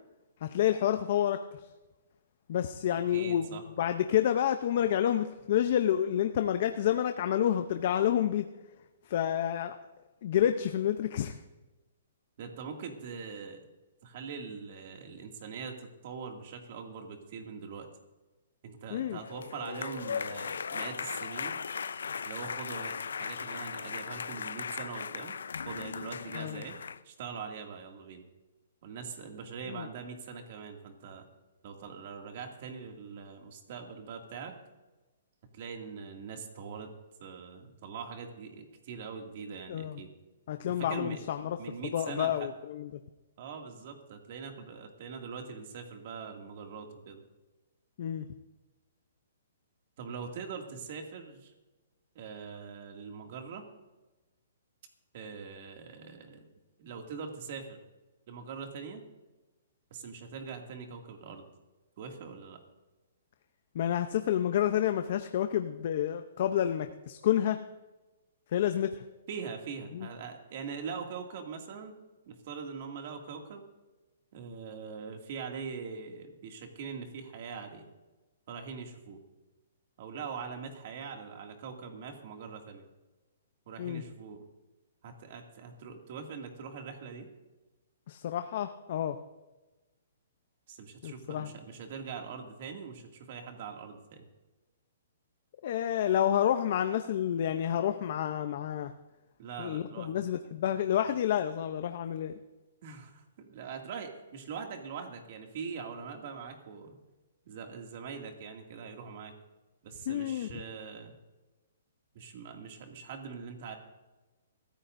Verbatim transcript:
هتلاقي الحوار تطور اكتر. بس يعني بعد كده بقى تقوم راجع لهم بالتكنولوجيا اللي, اللي انت ما رجعت زمنك عملوها وترجع لهم بيه. ف جريتش في الماتريكس. ده انت ممكن تخلي الانسانيه تتطور بشكل اكبر بكتير من دلوقتي. انت انت هتوفر عليهم مئات السنين، اللي هو خدوا الحاجات اللي انا جايبها لكم من مية سنه قدام، خدوا اهي دلوقتي جاهزه اهي، اشتغلوا عليها بقى يلا بينا. والناس البشريه يبقى عندها مية سنه كمان. فانت لو لو رجعت تاني للمستقبل بقى بتاعك هتلاقي ان الناس اتطورت، طلعوا حاجات كتير قوي جديده يعني. اكيد هتلاقيهم بعملوا مستعمرات في الفضاء بقى والكلام ده. اه بالظبط. هتلاقينا هتلاقينا دلوقتي بنسافر بقى المجرات وكده. امم طب لو تقدر تسافر آه للمجرة آه لو تقدر تسافر لمجرة تانية بس مش هترجع تاني كوكب الأرض، توافق ولا لأ؟ ما أنا هتسافر لمجرة تانية ما فيهاش كواكب قبل إنك تسكنها، فهي لازمتها فيها فيها يعني لقوا كوكب مثلا، نفترض إن هم لقوا كوكب آه في عليه بيشكين إن في حياة عليه، فرايحين يشوفوه، او لقوا علامات حياة على على كوكب ما في مجرة ثانية ورايحين يشوفوه. هت... هت... هتوافق انك تروح الرحلة دي؟ الصراحة اه بس مش هتشوف مش... مش هترجع الارض ثاني ومش هتشوف اي حد على الارض ثاني. إيه لو هروح مع الناس اللي يعني هروح مع مع لا الناس بتحبها لوحدي، لا صعب اروح اعمل ايه. لا هتروح مش لوحدك لوحدك يعني، في علماء بقى معاك وزمايلك يعني كده هيروحوا معاك، بس مش مش مش مش حد من اللي انت عارف.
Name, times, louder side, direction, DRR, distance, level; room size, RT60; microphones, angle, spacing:
voice 1, 0.4-1.7 2.5-8.5 9.0-9.8 10.2-11.4 18.9-19.2 26.3-26.6 29.7-29.9 39.7-40.0 40.5-41.6 41.9-42.9 48.0-48.3 63.7-67.6 68.5-69.0 69.9-70.1 83.8-84.0 88.1-89.2 91.0-91.5 95.6-98.9 99.6-102.3 110.1-110.6, left 10 dB, 50° left, 8 dB, 0.7 m, -29 dB
voice 2, 2.9-3.6 12.4-13.6 14.0-17.9 18.6-21.6 22.2-25.4 25.7-26.8 27.0-28.3 28.8-31.3 31.6-34.6 35.5-36.9 37.2-40.1 40.8-41.2 41.6-42.5 43.4-47.2 50.0-51.5 52.1-53.6 55.1-56.5 56.8-57.8 58.3-59.0 59.9-61.5 62.0-62.6 69.3-71.9 72.3-73.6 74.3-77.9 78.5-79.2 80.0-82.9 83.7-84.4 85.0-87.3 90.7-94.2 99.4-100.2 102.8-107.0 107.5-109.3 109.8-111.1 112.1-113.8, right 5 dB, 45° right, 3 dB, 2.3 m, -42 dB
sound 1, 19.1-27.0, left 6 dB, 85° left, 0.5 m, -38 dB
25.0 x 14.5 x 2.7 m, 1.1 s
hypercardioid pair, 155°, 0 cm